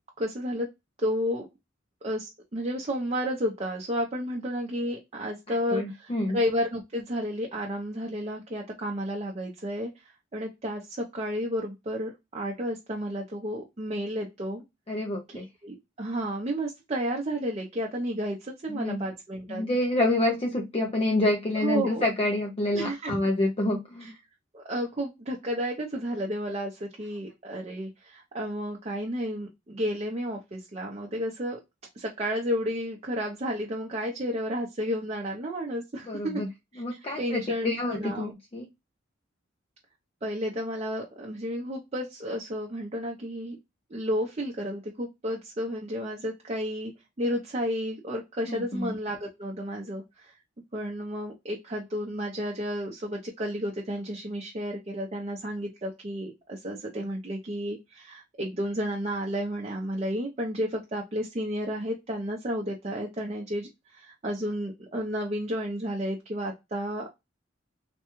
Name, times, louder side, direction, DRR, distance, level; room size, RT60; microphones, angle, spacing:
voice 1, 0.2-0.7 1.0-1.5 2.0-14.6 15.3-19.6 21.5-22.0 22.7-23.2 24.0-24.1 24.5-31.6 32.0-36.4 36.7-36.8 37.2-38.3 40.2-43.6 43.9-46.9 47.2-50.3 50.7-67.1, equal, 35° right, 0 dB, 0.6 m, -32 dB
voice 2, 5.5-6.4 14.9-15.5 18.7-19.0 19.5-24.1 36.1-36.5 36.8-38.7 48.5-48.9, left 1 dB, 30° left, 2 dB, 0.4 m, -28 dB
3.3 x 2.2 x 2.9 m, 0.21 s
head